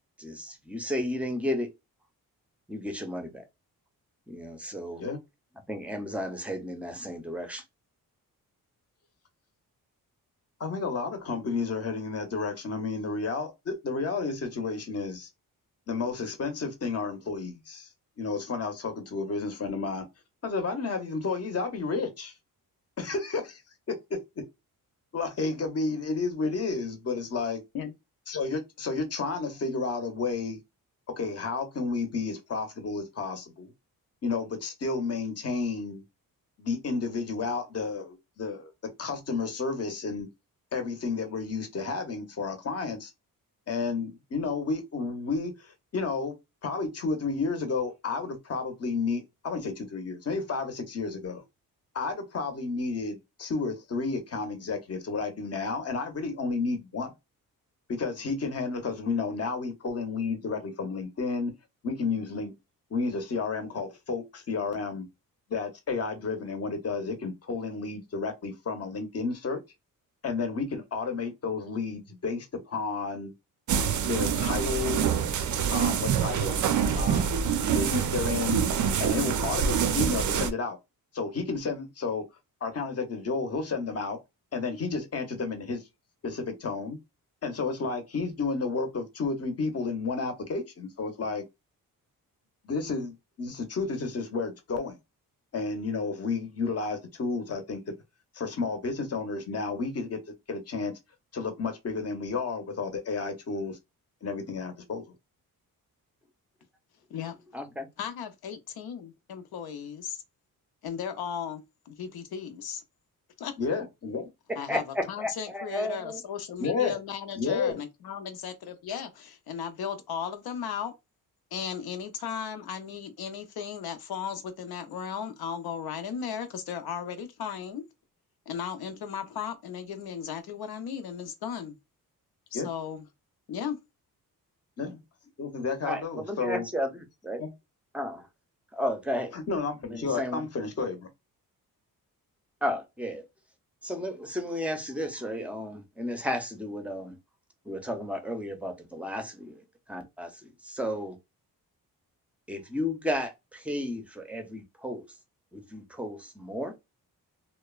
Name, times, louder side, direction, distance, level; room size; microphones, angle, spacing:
voice 1, 0.2-1.7 2.7-3.4 4.3-5.1 5.7-7.6 107.5-107.9 114.7-116.2 135.8-137.4 137.9-138.3 138.7-139.3 139.9-140.4 142.6-143.2 143.8-147.2 147.7-149.6 149.9-151.2 152.5-155.0 155.5-156.7, left 1 dB, 5° right, 0.5 m, -33 dB
voice 2, 10.6-15.3 15.9-17.9 18.2-20.0 20.4-22.3 23.0-23.6 23.9-24.2 25.1-27.6 28.3-30.6 31.2-33.7 34.2-36.0 36.6-38.7 39.0-40.3 40.7-43.1 43.7-46.3 46.6-51.4 51.9-57.1 57.9-61.5 61.8-62.5 62.9-65.1 65.5-69.6 70.2-73.3 74.0-75.2 75.7-76.6 76.9-77.5 77.7-78.6 79.0-80.8 81.1-82.2 82.6-84.2 84.5-85.9 86.2-87.0 87.4-91.4 92.6-95.0 95.5-98.0 98.3-100.2 100.5-101.0 101.3-103.8 104.2-105.0 113.6-114.3 116.6-117.0 117.4-117.8 132.5-132.7 134.8-135.0 135.4-136.6 137.4-137.5 139.3-141.1, left 4 dB, 40° left, 0.7 m, -31 dB
sound 1, 73.7-80.5, right 7 dB, 55° right, 0.4 m, -26 dB
voice 3, 108.0-110.2 110.8-112.8 113.4-113.6 114.6-120.9 121.5-127.8 128.5-131.8 132.5-133.0 133.5-133.8, left 7 dB, 80° left, 0.6 m, -36 dB
2.9 x 2.0 x 2.3 m
cardioid pair, 115°, 37 cm